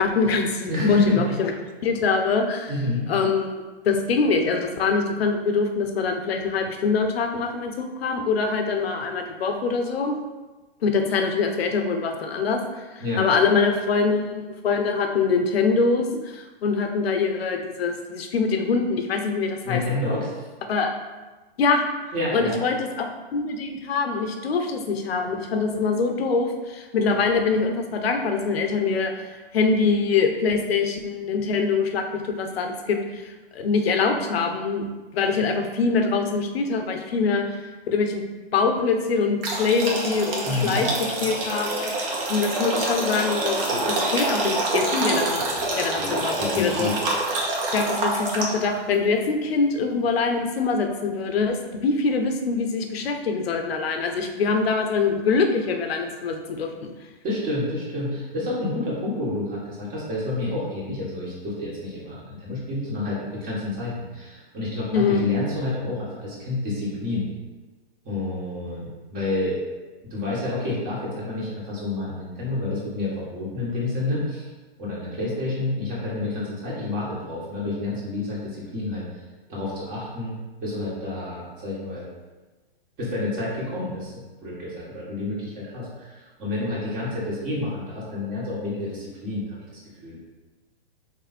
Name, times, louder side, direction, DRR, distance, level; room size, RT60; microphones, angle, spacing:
voice 1, 0.0-1.5 1.8-2.7 3.1-3.5 3.8-10.1 10.8-19.8 20.7-20.9 21.6-21.8 22.3-34.9 35.1-38.2 38.5-46.9 47.7-56.9 64.9-65.2, left 4 dB, 75° left, 4 dB, 1.1 m, -24 dB
voice 2, 0.7-1.2 2.7-3.1 13.0-13.3 19.6-20.5 22.1-22.6 40.4-40.9 45.9-47.0 57.2-67.3 68.0-69.6 70.1-74.5 74.8-79.2 79.5-80.3 80.6-82.0 83.0-84.1 84.4-90.2, left 2 dB, 30° right, -6 dB, 1.9 m, -29 dB
sound 1, 39.4-48.7, right 2 dB, 65° right, 1.7 m, -26 dB
5.4 x 4.2 x 4.3 m, 1.2 s
hypercardioid pair, 145°, 31 cm